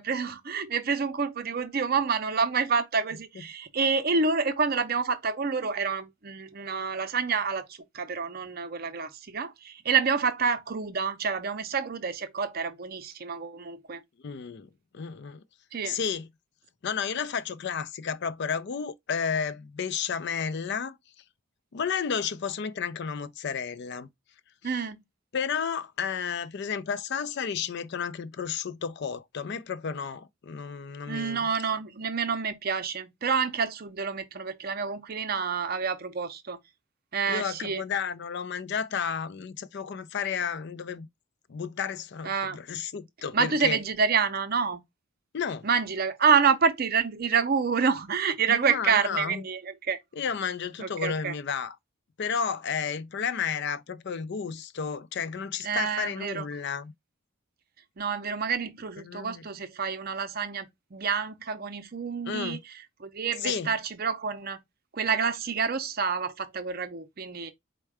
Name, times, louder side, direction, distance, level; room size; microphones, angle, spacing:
voice 1, 0.0-14.0 15.7-16.0 24.6-25.0 31.1-36.6 37.1-37.8 42.2-42.6 43.3-44.8 45.6-50.0 50.8-51.3 55.6-56.5 58.0-62.6 63.0-64.6 64.9-67.5, right 5 dB, 45° right, 0.6 m, -28 dB
voice 2, 14.2-15.4 15.8-16.3 16.8-21.0 21.7-24.1 24.6-24.8 25.3-31.5 37.3-41.1 41.5-43.8 45.3-45.7 48.5-49.4 50.2-51.8 52.2-56.9 59.0-59.4 62.2-62.6 63.4-63.7, left 6 dB, 50° left, 0.4 m, -32 dB
4.5 x 2.2 x 4.6 m
head